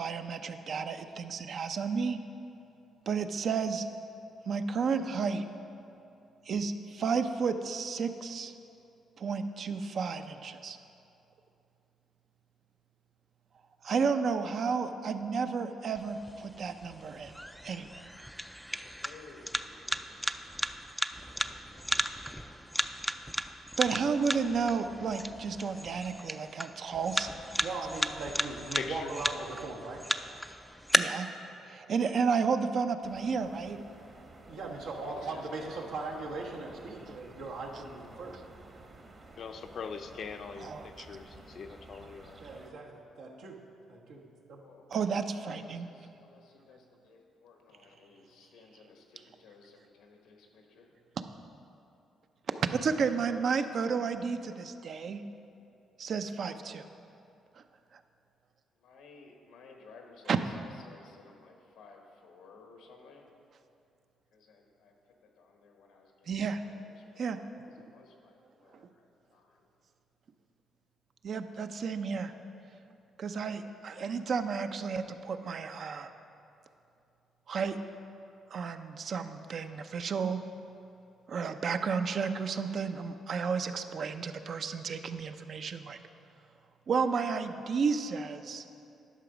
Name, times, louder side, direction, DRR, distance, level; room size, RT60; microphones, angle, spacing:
voice 1, 0.0-2.2 3.1-3.8 4.5-5.4 6.5-8.5 9.2-10.8 13.8-17.3 17.6-18.1 23.8-27.6 31.0-31.3 31.6-33.8 40.6-40.9 44.9-45.9 52.7-55.2 56.0-56.9 60.3-60.4 66.3-66.6 67.2-67.4 71.2-72.3 73.2-76.1 77.5-77.8 78.5-80.4 81.3-86.0 86.9-88.6, right 5 dB, 55° right, 8 dB, 0.5 m, -32 dB
sound 1, 16.0-31.0, equal, ahead, 0.3 m, -35 dB
voice 2, 18.8-20.5 21.6-22.2 34.4-36.1 40.1-40.3 44.5-44.9 45.3-51.0 58.7-63.3 64.3-69.7, left 4 dB, 90° left, 2 dB, 1.3 m, -56 dB
voice 3, 27.6-30.0 34.5-38.4 42.4-43.6 43.9-44.2 44.5-44.6 53.2-53.3, right 3 dB, 90° right, -2 dB, 1.3 m, -39 dB
voice 4, 28.7-29.2 39.4-42.4, left 6 dB, 55° left, 7 dB, 0.6 m, -41 dB
sound 2, 33.0-42.7, right 2 dB, 40° right, 1.1 m, -53 dB
11.0 x 6.1 x 5.0 m, 2.7 s
cardioid pair, 90°, 0 cm